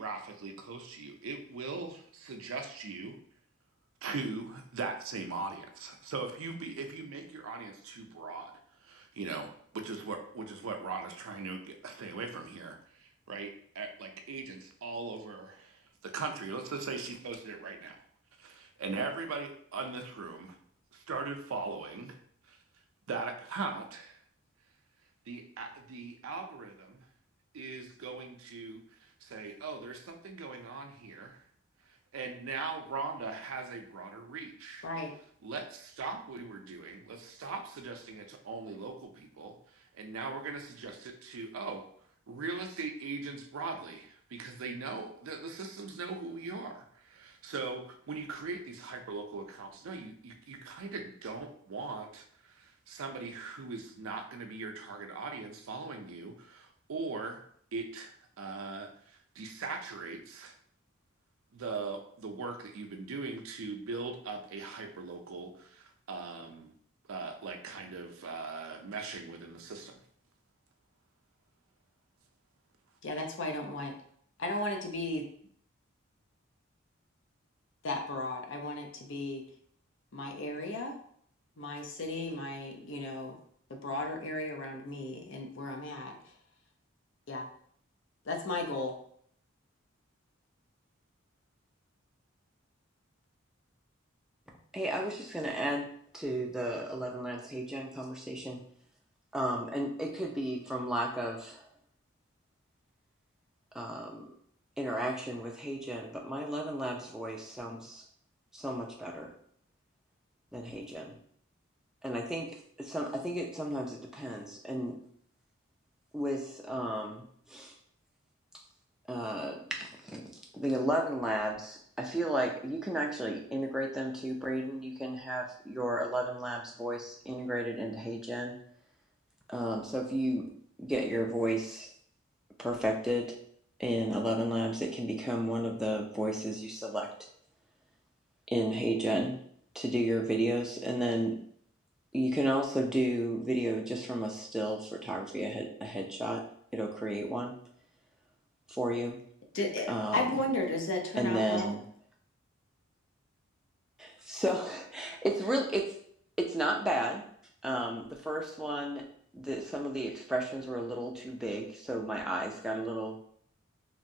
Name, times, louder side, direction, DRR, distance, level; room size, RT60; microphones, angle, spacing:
voice 1, 0.0-3.2 4.0-18.0 18.4-20.6 20.9-22.2 22.4-22.6 23.1-24.2 25.3-27.1 27.5-31.4 31.9-34.9 35.4-41.8 42.3-57.4 57.7-60.5 61.5-66.7 67.1-70.0, right 4 dB, 85° right, 4 dB, 0.5 m, -40 dB
voice 2, 34.8-35.1 73.0-73.9 74.4-75.3 77.8-79.4 80.1-80.9 81.6-83.3 83.7-86.2 87.3-87.5 88.3-88.9 149.5-151.7, left 2 dB, 65° left, 2 dB, 0.6 m, -35 dB
voice 3, 94.7-98.6 99.3-101.6 103.7-104.3 104.8-108.0 108.5-109.3 110.5-111.2 112.0-115.0 116.1-117.7 119.1-128.6 129.5-130.5 130.8-131.9 132.6-133.4 133.8-137.1 138.5-139.4 139.7-141.4 142.1-146.4 146.7-147.6 148.7-149.2 149.9-150.3 151.2-151.8 154.0-156.0 156.4-157.2 157.6-159.1 159.3-163.3, right 1 dB, 5° right, 0 dB, 0.3 m, -33 dB
3.0 x 2.6 x 2.6 m, 0.63 s
head